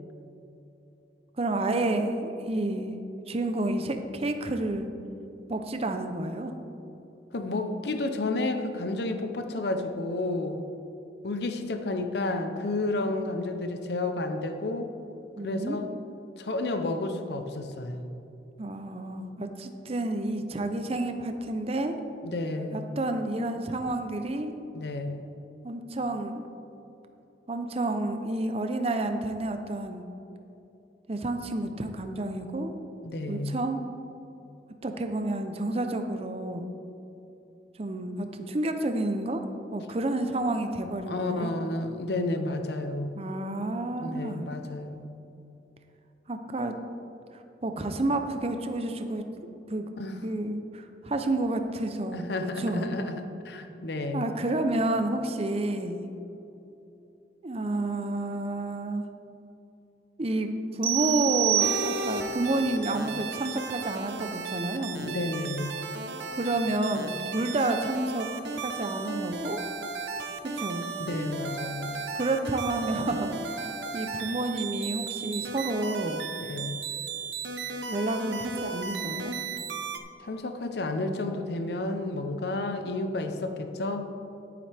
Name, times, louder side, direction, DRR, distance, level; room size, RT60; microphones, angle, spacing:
voice 1, 1.4-2.9 3.3-4.9 5.5-6.5 15.4-15.8 18.6-22.0 22.7-24.5 25.6-26.4 27.5-30.0 31.1-32.7 33.3-33.8 34.8-36.7 37.8-39.4 39.7-41.5 43.2-44.5 46.3-46.7 47.3-49.8 50.2-52.3 52.6-52.9 54.1-56.1 57.4-59.0 60.2-65.1 66.3-68.3 68.6-69.6 70.4-70.8 72.1-73.4 73.9-76.3 77.9-79.4, right 2 dB, 35° right, 6 dB, 0.6 m, -30 dB
voice 2, 7.3-10.6 11.2-14.9 15.4-15.9 16.4-18.1 22.2-23.0 24.7-25.3 33.0-33.6 41.1-43.2 44.0-45.1 50.0-50.2 52.1-54.3 65.0-65.8 71.0-72.0 76.4-76.8 80.2-84.1, left 2 dB, 65° left, 7 dB, 0.7 m, -31 dB
sound 1, 60.8-62.3, right 14 dB, 50° right, 1.1 m, -27 dB
sound 2, 61.6-80.0, right 4 dB, 75° right, 0.8 m, -35 dB
10.5 x 9.9 x 3.4 m, 2.9 s
head